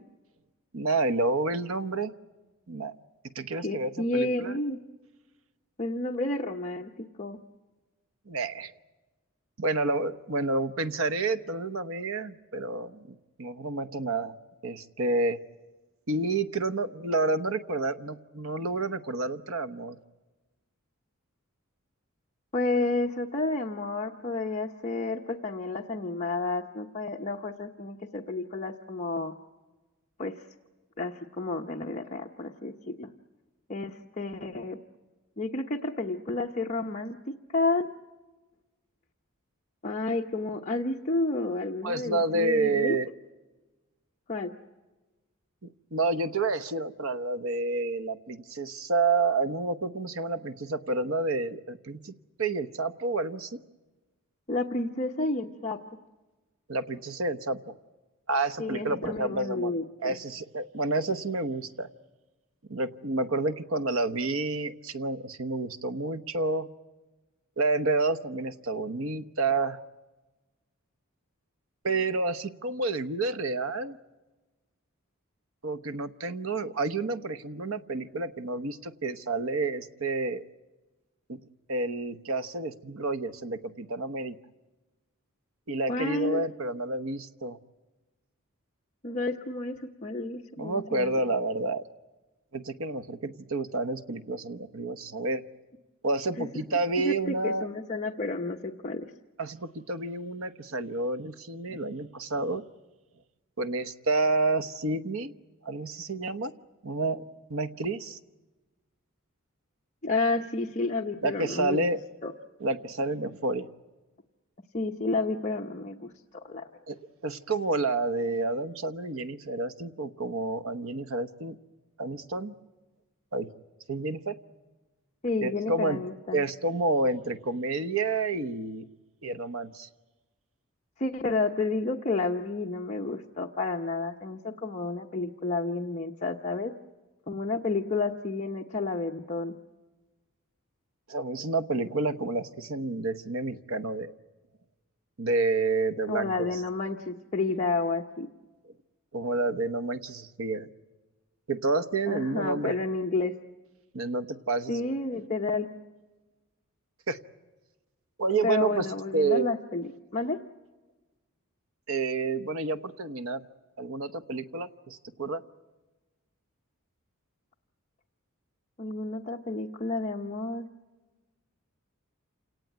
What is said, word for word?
No, y luego ve el nombre. No. Si tú quieres que ¿Qué vea esa película, tiene? Pues un nombre de romántico. nah. Bueno, lo, bueno, lo pensaré, tal vez la vea, pero no prometo nada. Este, y creo, no, la verdad no recordar, no, no logro recordar otra amor. Pues otra de amor podría ser pues también las animadas, no, puede- no fuerzas tienen que ser películas como pues así como de la vida real, por así decirlo. Este, yo creo que otra película así romántica, ay, como, ¿has visto alguna Pues de la Lucía y Miguel? de, ¿Cuál? no, yo te iba a decir otra, la de la princesa, ay, no me acuerdo cómo se llama la princesa, pero es la de El Príncipe y el Sapo o algo así. La princesa y el sapo. La princesa y el Sapo. Ah, esa Sí, esa película, por también ejemplo, me es de amor. gusta. Ese sí- eh, bueno, esa sí me gusta. Re- Me acuerdo que cuando la vi, sí me, sí me gustó mucho. La de Enredados también está bonita, pero así como de vida real, como que no tengo. Hay una, por ejemplo, una película que no he visto que sale este, el que hace de Steve Rogers, el de Capitán América. Y la he querido ¿Cuál? ver, pero no la he visto. ¿No sabes cómo es o cuál es No me o se me acuerdo, la olvidó? verdad. Pensé que a lo mejor que a ti te gustaban las películas, a lo mejor ibas a saber. O hace poquita vi Fíjate que eso una, me suena, pero no sé cuál es. hace poquito vi una que salió en el cine el año pasado con esta Sydney, algo así se llama, una, una actriz, Ah, sí, sí la vi, la pero que no me sale, gustó. la que sale en Euphoria. Sí, sí la vi, pero no me gustó, la verdad. Es como la de Adam Sandler y Jennifer Aniston, o como a Jennifer Aniston, Aniston, ay, ¿sí, Jennifer? Sí, Es Jennifer como, en- Aniston. es como entre comedia y, y romance. Sí, pero te digo que la vi y no me gustó para nada. Se me hizo como una película bien mensa, ¿sabes? Como una película así bien hecha al aventón. O sea, es una película como las que hacen de cine mexicano de, de, de Como la de No blancos, Manches Frida o así. como la de No Manches Sofía, que todas tienen el mismo Ajá, nombre, pero en inglés. de No te pases. Sí, literal. Oye, Pero bueno, pues bueno, volviendo a este, las películas. ¿Mande? eh, bueno, ya por terminar, ¿alguna otra película que se te ocurra? ¿Alguna otra película de amor?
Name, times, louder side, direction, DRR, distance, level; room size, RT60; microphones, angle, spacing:
voice 1, 0.7-2.1 2.7-2.9 3.3-4.6 8.3-8.7 9.6-14.3 14.6-15.4 16.1-20.0 41.8-43.1 45.6-52.1 52.4-53.6 56.7-57.7 58.3-59.7 60.0-61.9 62.7-66.7 67.6-69.8 71.8-74.0 75.6-80.4 81.3-81.4 81.7-84.4 85.7-87.6 90.6-91.8 92.5-95.4 96.0-97.7 99.4-102.6 103.6-105.3 105.6-106.5 106.8-108.2 111.2-112.0 112.6-113.7 116.9-117.0 117.2-121.6 122.0-122.5 123.3-123.5 123.9-124.4 125.4-126.0 126.3-128.9 129.2-129.9 141.1-144.1 145.2-146.6 148.6-148.7 149.1-150.7 151.5-152.8 153.9-154.7 157.1-157.2 158.2-158.9 159.1-159.5 161.9-163.4 163.8-165.4, right 3 dB, 70° right, 11 dB, 1.1 m, -29 dB
voice 2, 3.6-4.8 5.8-7.4 22.5-29.3 30.2-30.4 31.0-33.1 33.7-34.8 35.4-37.2 37.5-37.9 39.8-43.0 44.3-44.5 54.5-55.8 58.6-60.2 85.9-86.4 89.0-91.2 96.4-96.5 97.0-99.1 110.0-111.8 112.2-112.3 114.7-116.7 125.2-126.4 131.0-136.7 137.3-139.5 146.1-148.3 152.1-153.3 154.7-155.7 158.4-160.4 168.8-170.7, left 3 dB, 35° left, 0 dB, 1.0 m, -30 dB
28.0 x 18.5 x 9.3 m, 1.2 s
head